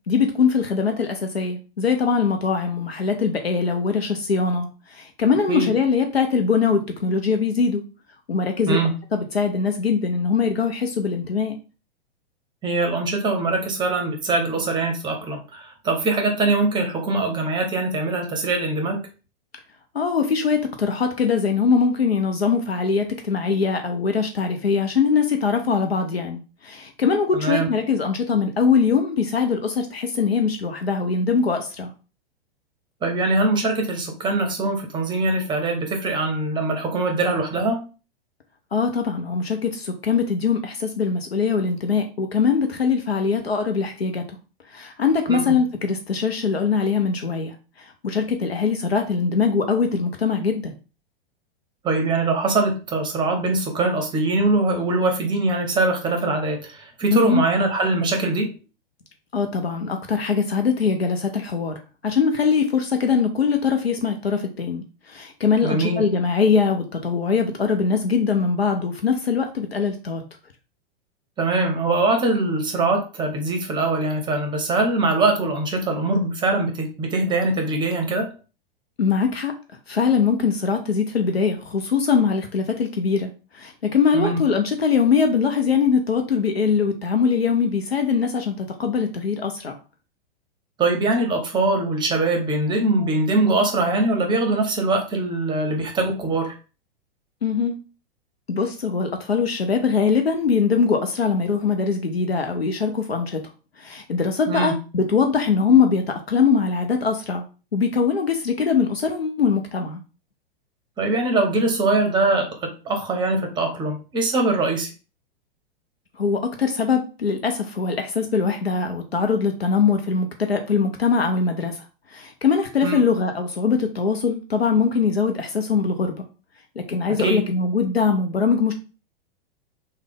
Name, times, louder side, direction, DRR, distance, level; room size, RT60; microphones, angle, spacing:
voice 1, 0.1-7.8 8.3-11.5 19.9-31.9 38.7-44.4 44.7-50.7 57.1-57.4 59.3-61.7 62.0-70.2 79.0-79.5 79.9-83.3 83.5-89.8 97.4-97.8 98.5-103.4 103.8-107.5 107.7-110.0 116.2-126.2 126.8-128.7, left 5 dB, 90° left, 5 dB, 0.6 m, -22 dB
voice 2, 12.6-19.0 27.3-27.7 33.0-37.9 45.3-45.5 51.8-58.5 65.6-66.0 71.4-78.3 84.1-84.4 90.8-96.5 104.5-104.7 111.0-114.9 122.8-123.0 127.2-127.4, right 2 dB, 15° right, 4 dB, 0.7 m, -22 dB
3.2 x 2.2 x 3.5 m, 0.33 s
figure-of-eight pair, 105°, 30 cm